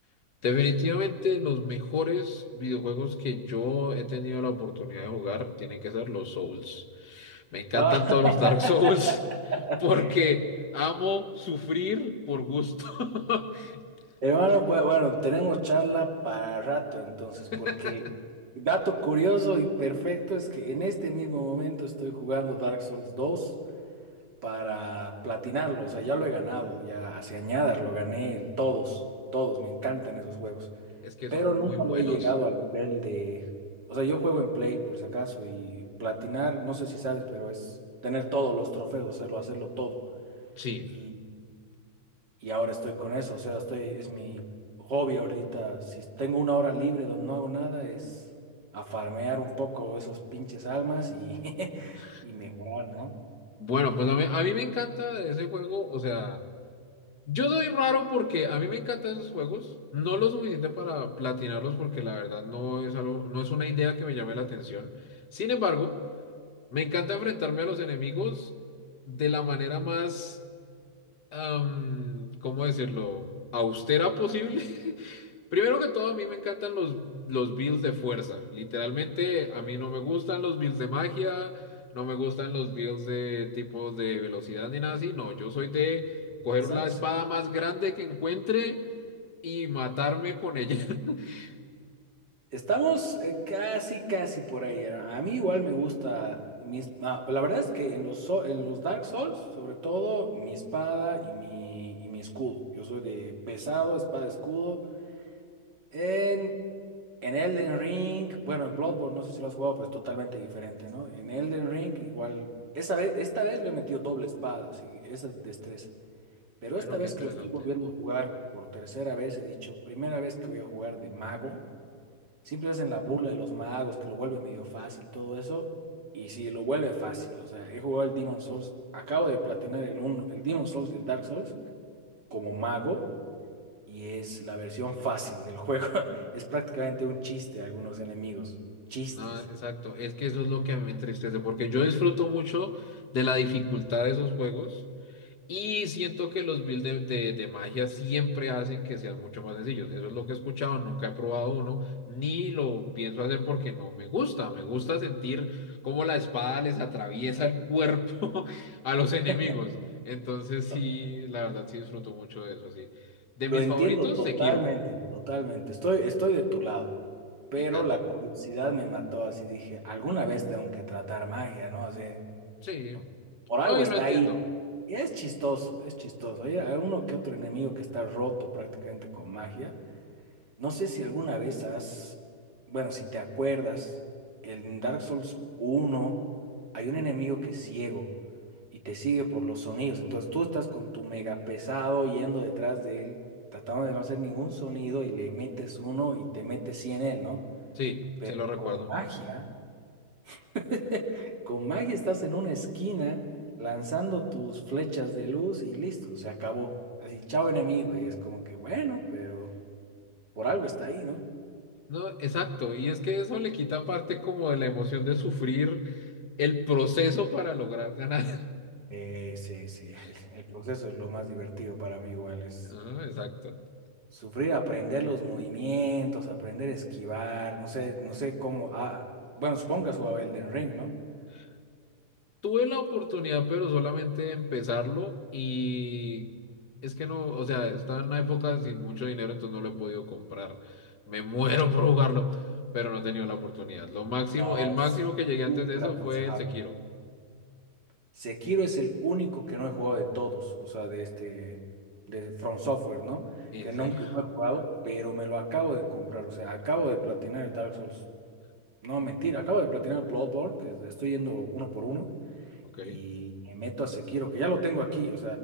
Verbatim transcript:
Definitivamente los mejores videojuegos que yo he tenido la oportunidad de jugar tienen que ser los Souls. Me encantan todos los Dark Souls porque amo sufrir por gusto. Hermano, pues, bueno, tenemos charla para rato entonces, porque dato curioso y perfecto es que en este mismo momento estoy jugando Dark Souls dos para platinarlo, o sea, ya lo he ganado, ya hace añadas lo gané todos, todos, me encantan esos juegos, Es que pero son muy nunca lo he buenos. llegado al nivel de, o sea, yo juego en Play por si acaso y platinar, no sé si sabes, pero es tener todos los trofeos, hacerlo, hacerlo todo. Sí, Y ahora estoy con eso, o sea, estoy, es mi hobby ahorita. Si tengo una hora libre donde no hago nada, es a farmear un poco esos pinches almas y, y mejorar, ¿no? bueno, pues a mí, a mí me encanta ese juego, o sea, yo soy raro porque a mí me encantan esos juegos, no lo suficiente para platinarlos porque la verdad no es algo, no es una idea que me llame la atención. Sin embargo, me encanta enfrentarme a los enemigos de la manera más, am, ¿cómo decirlo?, austera posible. Primero que todo, a mí me encantan los, los builds de fuerza. Literalmente, a mí no me gustan los builds de magia, no me gustan los builds de tipo de velocidad ni nada así. No, yo soy de coger una ¿Sabes? espada más grande que encuentre y matarme con ella. Estamos eh, casi, casi por ahí. ¿Eh? A mí igual me gusta. Mis, ah, la verdad es que en los, so- en los Dark Souls, sobre todo, mi espada y mi, y mi escudo. Yo soy de pesado, espada, escudo. En, en Elden Ring, bueno, en Bloodborne, no sé si lo has jugado, pero es totalmente diferente, ¿no? En Elden Ring, igual. Esa vez, esta vez le he metido doble espada, así, esa es destreza. Pero esta Pero qué vez que lo estoy interesante. volviendo a jugar por tercera vez, he dicho, primera vez que voy a jugar de mago. Siempre hacen la burla de los magos, que lo vuelve medio fácil, todo eso. Y si lo vuelve fácil, o sea, he jugado el Demon Souls, acabo de platinar el, uno, el Demon Souls de Dark Souls como mago, y es la versión fácil del juego. Es prácticamente un chiste a algunos enemigos. Ah, Chistes. exacto. Es que eso es lo que a mí me entristece, porque yo disfruto mucho de la dificultad de esos juegos y siento que los builds de, de- de magia siempre hacen que sean mucho más sencillos. Eso es lo que he escuchado, nunca he probado uno, ni lo pienso hacer porque no me gusta. Me gusta sentir cómo la espada les atraviesa el cuerpo a los enemigos. Entonces sí, la verdad sí disfruto mucho de eso, sí. De Lo mis entiendo favoritos, Sekiro. totalmente, totalmente. Estoy, estoy de tu lado, pero la curiosidad me mató así. Dije, alguna vez tengo que tratar magia, ¿no? O sea, Sí. por No, algo yo lo está entiendo. ahí. Y es chistoso, es chistoso. Hay hay uno que otro enemigo que está roto prácticamente con magia. No sé si alguna vez has, bueno, si te acuerdas, en Dark Souls uno hay un enemigo que es ciego y te sigue por los sonidos. Entonces tú estás con tu mega pesado yendo detrás de él, tratando de no hacer ningún sonido y le metes uno y te metes cien en él, ¿no? Sí, sí lo Pero con recuerdo. magia, con magia estás en una esquina lanzando tus flechas de luz y listo, se acabó. Así, chao enemigo. Y es como que bueno, pero por algo está ahí, ¿no? No, exacto, y es que eso le quita parte como de la emoción de sufrir el proceso para lograr ganar. Eh, sí, sí, el proceso es lo más divertido para mí igual, es Ah, exacto. sufrir, aprender los movimientos, aprender a esquivar, no sé, no sé cómo, ah, bueno, supongo que has jugado Elden Ring, ¿no? Tuve la oportunidad, pero solamente de empezarlo y es que no, o sea, estaba en una época sin mucho dinero, entonces no lo he podido comprar. Me muero por jugarlo, pero no he tenido la oportunidad. Lo máximo, el No, máximo que llegué antes de súper eso fue el aconsejable. Sekiro. Sekiro es el único que no he jugado de todos, o sea, de este, de From Software, ¿no? Que ¿En nunca no he serio? jugado, pero me lo acabo de comprar, o sea, acabo de platinar el Dark Souls. No, mentira, acabo de platinar el Bloodborne, que estoy yendo uno por uno, Ok. y me meto a Sekiro, que ya lo tengo aquí, o sea,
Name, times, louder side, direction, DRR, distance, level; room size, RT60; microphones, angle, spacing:
voice 1, 0.4-9.2 9.8-13.8 17.5-18.0 31.0-32.2 40.6-40.9 52.1-52.2 53.6-56.4 57.3-64.9 65.3-66.0 66.7-68.5 69.1-70.4 71.3-81.6 81.9-86.2 86.4-88.8 89.4-91.5 116.7-117.7 139.2-144.8 145.5-159.7 160.1-162.9 163.4-164.6 167.6-167.8 172.6-173.1 173.6-174.4 197.8-198.9 211.9-216.1 216.4-218.4 220.0-220.1 222.6-223.6 231.3-231.4 232.4-236.3 236.8-242.4 242.7-246.7 253.5-254.1 262.8-263.0, left 5 dB, 70° left, 8 dB, 1.8 m, -30 dB
voice 2, 7.7-9.1 9.5-9.8 14.2-18.1 18.5-23.5 24.4-29.0 29.3-30.7 31.3-33.5 33.9-37.7 38.0-40.0 40.9-41.2 42.4-44.5 44.8-48.2 48.7-53.1 86.7-86.8 92.5-104.9 105.9-106.6 107.2-115.9 116.6-121.6 122.5-125.7 126.1-131.5 132.3-133.1 133.9-138.5 138.9-139.4 159.3-159.6 160.7-160.8 163.4-166.9 167.5-172.2 172.9-173.0 173.5-174.3 174.9-179.7 180.6-182.1 182.7-183.9 184.4-186.2 186.7-188.1 188.7-193.2 193.5-197.4 198.2-198.3 198.6-199.5 200.3-203.2 203.6-209.5 210.4-211.2 218.9-222.7 224.1-229.0 229.4-231.0 244.4-244.7 245.5-245.9 246.2-246.4 248.2-251.6 252.1-258.0 258.8-262.1 262.8-265.4, right 2 dB, 90° right, 3 dB, 3.2 m, -31 dB
23.5 x 22.0 x 8.6 m, 2.2 s
omnidirectional pair, 1.8 m